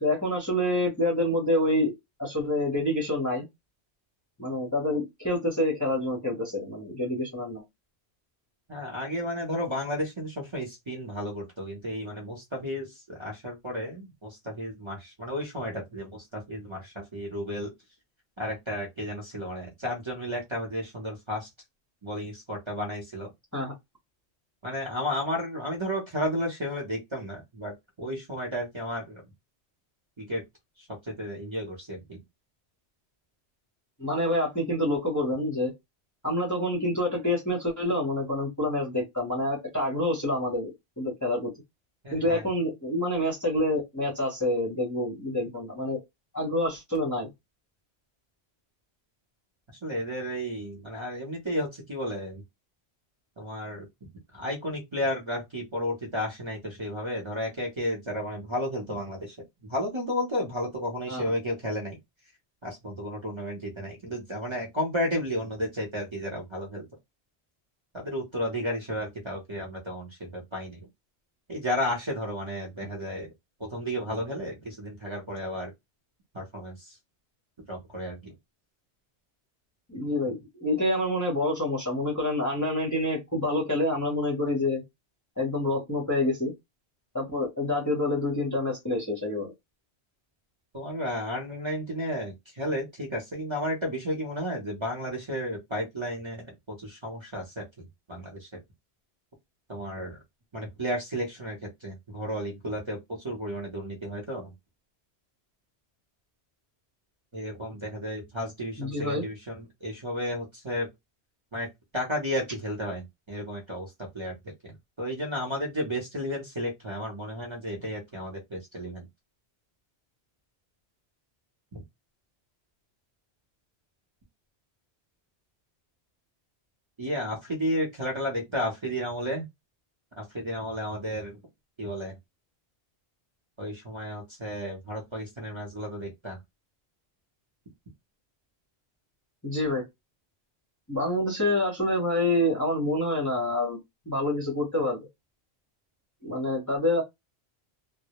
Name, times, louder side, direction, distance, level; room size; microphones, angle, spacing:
voice 1, 0.0-1.9 2.2-3.4 4.4-7.6 23.5-23.7 34.0-35.7 36.2-41.5 42.1-46.0 46.3-47.3 61.1-61.2 79.9-84.8 85.4-86.5 87.1-89.5 108.8-109.2 139.4-139.8 140.9-143.8 144.1-145.0 146.2-147.0, left 1 dB, 20° left, 0.6 m, -27 dB
voice 2, 8.7-17.7 18.4-21.5 22.0-23.3 24.6-27.7 28.0-29.2 30.2-30.4 30.8-32.2 42.0-42.4 49.8-52.4 53.4-53.9 54.3-59.4 59.6-62.0 62.6-66.8 67.9-70.9 71.5-73.3 73.6-75.7 76.3-77.0 77.7-78.3 90.7-98.5 99.7-100.2 100.5-104.5 107.3-110.9 111.5-111.7 111.9-119.1 121.7-121.8 127.0-129.5 130.2-131.4 131.8-132.1 133.6-136.4, equal, 30° right, 0.7 m, -33 dB
2.1 x 2.1 x 2.8 m
omnidirectional pair, 1.1 m